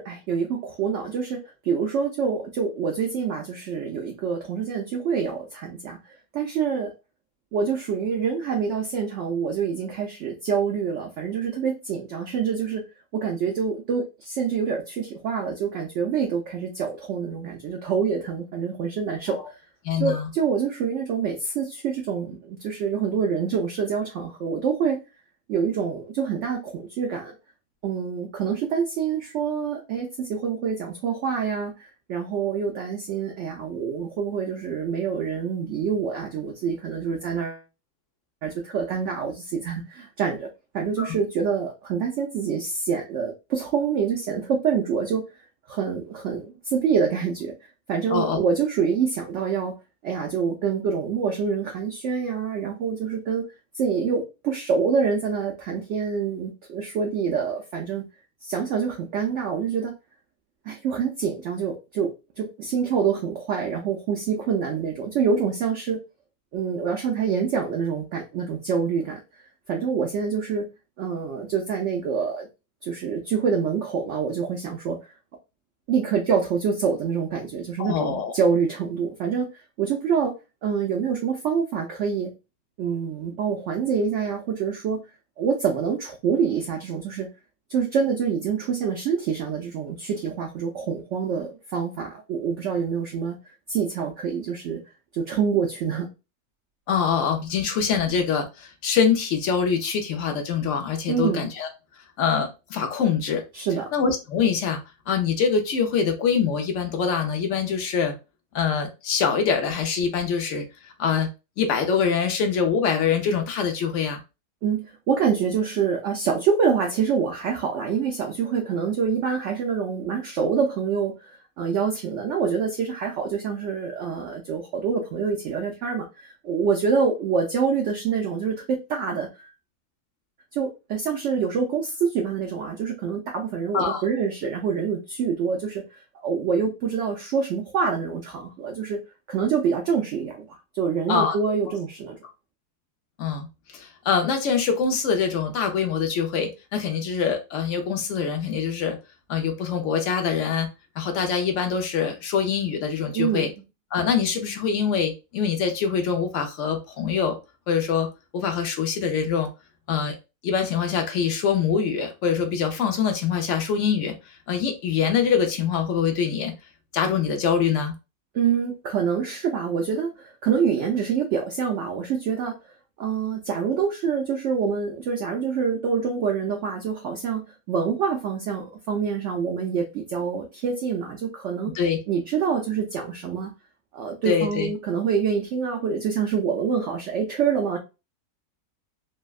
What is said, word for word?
哎，有一个苦恼，就是比如说就就我最近吧，就是有一个同事间的聚会要参加，但是我就属于人还没到现场，我就已经开始焦虑了，反正就是特别紧张，甚至就是我感觉就都甚至有点儿躯体化了，就感觉胃都开始绞痛的那种感觉，就头也疼，反正浑身难受。就天呐，就我就属于那种每次去这种就是有很多人这种社交场合，我都会有一种就很大的恐惧感。嗯，可能是担心说，哎，自己会不会讲错话呀？然后又担心，哎呀，我我会不会就是没有人理我呀？就我自己可能就是在那儿就特尴尬，我就自己在那站着，反正就是觉得很担心自己显得不聪明，就显得特笨拙，就很很自闭的感觉。反正哦哦，我就属于一想到要，哎呀，就跟各种陌生人寒暄呀，然后就是跟自己又不熟的人在那谈天说地的，反正想想就很尴尬，我就觉得，哎，又很紧张，就就就心跳都很快，然后呼吸困难的那种，就有种像是，嗯，我要上台演讲的那种感，那种焦虑感。反正我现在就是，嗯，就在那个就是聚会的门口嘛，我就会想说，立刻掉头就走的那种感觉，就是那种哦。焦虑程度。反正我就不知道，嗯，有没有什么方法可以，嗯，帮我缓解一下呀？或者是说我怎么能处理一下这种就是就是真的就已经出现了身体上的这种躯体化或者恐慌的方法，我我不知道有没有什么技巧可以就是就撑过去呢？哦哦哦，已经出现了这个身体焦虑躯体化的症状，而且都感嗯，觉，呃，无法控制。是的。那我想问一下，啊，你这个聚会的规模一般多大呢？一般就是，呃，小一点儿的，还是一般就是，啊一百多个人，甚至五百个人这种大的聚会呀？嗯，我感觉就是，啊，小聚会的话，其实我还好啦，因为小聚会可能就一般还是那种蛮熟的朋友，呃，邀请的，那我觉得其实还好，就像是，呃，就好多个朋友一起聊聊天儿嘛。我我觉得我焦虑的是那种就是特别大的，就呃像是有时候公司举办的那种啊，就是可能大部分人我都不认识，然后人又巨多，就是呃我又不知道说什么话的那种场合，就是可能就比较正式一点的吧，就人又啊，多又正式那种。嗯。呃，那既然是公司的这种大规模的聚会，那肯定就是，呃，因为公司的人肯定就是，呃，有不同国家的人，然后大家一般都是说英语的这种聚会。嗯。啊，那你是不是会因为因为你在聚会中无法和朋友，或者说无法和熟悉的人这种，呃，一般情况下可以说母语，或者说比较放松的情况下说英语，呃，英语言的这个情况会不会对你加重你的焦虑呢？嗯，可能是吧。我觉得可能语言只是一个表象吧。我是觉得，嗯、假如都是就是我们就是假如就是都是中国人的话，就好像文化方向方面上我们也比较贴近嘛，就可能对，你知道就是讲什么，呃，对方对对。可能会愿意听啊，或者就像是我们问好是哎吃了吗？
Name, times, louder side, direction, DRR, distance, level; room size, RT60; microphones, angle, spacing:
voice 1, 0.0-1.4 1.6-6.0 6.3-6.9 7.5-12.8 13.1-19.4 20.0-25.0 25.5-27.3 27.8-37.6 38.4-40.5 40.7-45.2 45.7-47.5 47.9-49.8 50.0-53.5 53.7-58.1 58.4-59.9 60.7-66.0 66.5-69.2 69.7-70.7 71.0-72.5 72.8-75.0 75.9-79.5 79.8-80.3 80.6-82.3 82.8-85.0 85.4-87.3 87.7-93.4 93.7-94.8 95.1-96.1 101.1-101.5 103.5-103.9 114.6-129.5 130.5-135.8 136.2-139.0 139.3-140.5 140.7-142.2 153.1-153.5 168.3-172.6 173.0-177.4 177.7-181.7 182.1-183.5 183.9-187.8, right 6 dB, 70° right, 2 dB, 0.6 m, -26 dB
voice 2, 19.8-20.3 41.0-41.1 48.1-48.4 77.8-78.3 96.9-101.7 102.2-103.4 103.9-104.8 105.1-108.1 108.5-110.6 111.0-111.3 111.6-114.2 133.7-134.0 141.1-141.4 143.2-143.5 143.7-149.0 149.3-150.7 151.0-153.5 153.9-157.4 157.7-158.1 158.3-159.5 159.9-160.1 160.4-164.1 164.5-166.5 166.9-167.9 181.7-182.0 184.2-184.7, left 6 dB, 65° left, 5 dB, 0.8 m, -24 dB
3.3 x 2.0 x 2.3 m, 0.28 s
omnidirectional pair, 1.7 m